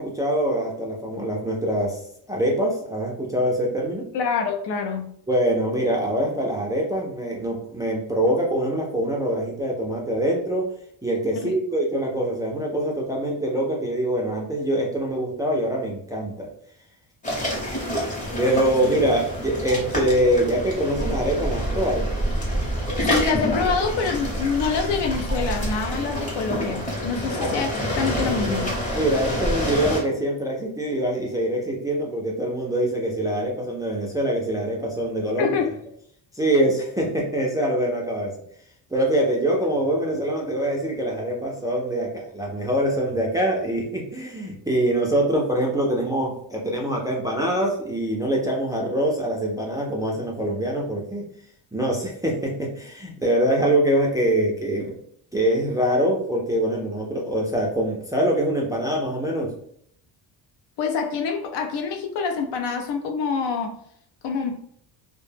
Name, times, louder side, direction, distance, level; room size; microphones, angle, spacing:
voice 1, 0.0-2.0 2.3-4.0 5.3-10.7 11.0-16.5 18.4-22.1 27.4-27.5 28.9-35.5 36.3-38.3 38.9-51.3 51.7-55.0 55.3-59.5, right 1 dB, 10° right, 0.3 m, -24 dB
voice 2, 4.1-5.1 11.3-11.5 23.0-28.7 35.4-35.7 60.8-63.8 64.2-64.7, left 5 dB, 65° left, 0.6 m, -26 dB
sound 1, 17.2-30.0, equal, 15° left, 0.8 m, -27 dB
2.2 x 2.0 x 3.2 m
cardioid pair, 110°, 45 cm